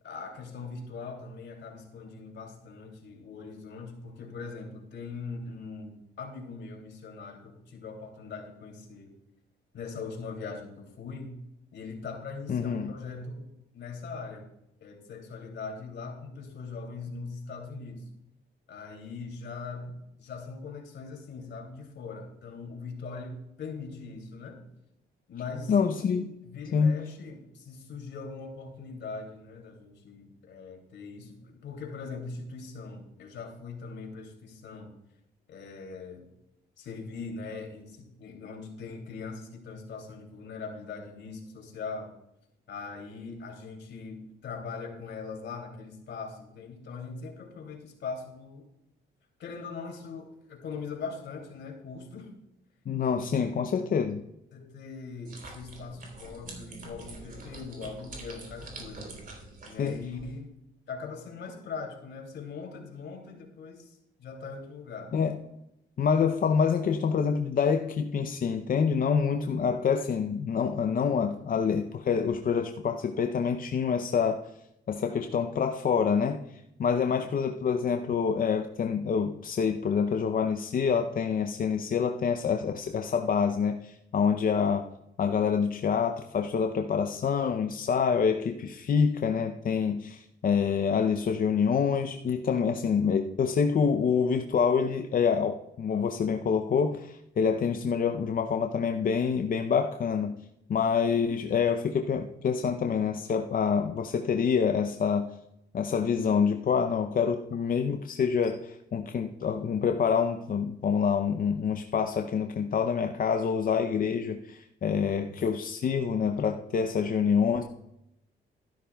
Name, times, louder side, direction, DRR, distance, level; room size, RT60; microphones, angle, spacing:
voice 1, 0.0-9.1 9.7-11.4 11.7-13.5 13.7-14.5 14.8-18.0 18.7-24.6 25.3-25.8 26.4-34.9 35.5-36.3 36.8-42.1 42.7-48.6 49.4-52.3 53.0-53.3 54.5-59.1 59.7-60.5 60.9-65.1 76.8-77.2 108.4-108.5, left 4 dB, 65° left, 1 dB, 2.8 m, -41 dB
voice 2, 12.5-12.9 25.7-26.3 26.7-27.0 52.9-54.2 59.8-59.9 65.1-65.4 66.0-74.5 74.9-76.4 76.8-84.8 85.2-100.4 100.7-105.3 105.7-117.6, left 6 dB, 45° left, 5 dB, 0.6 m, -26 dB
sound 1, 55.2-60.3, right 3 dB, 45° right, 3.6 m, -45 dB
13.0 x 11.5 x 2.3 m, 0.83 s
cardioid pair, 90°, 20 cm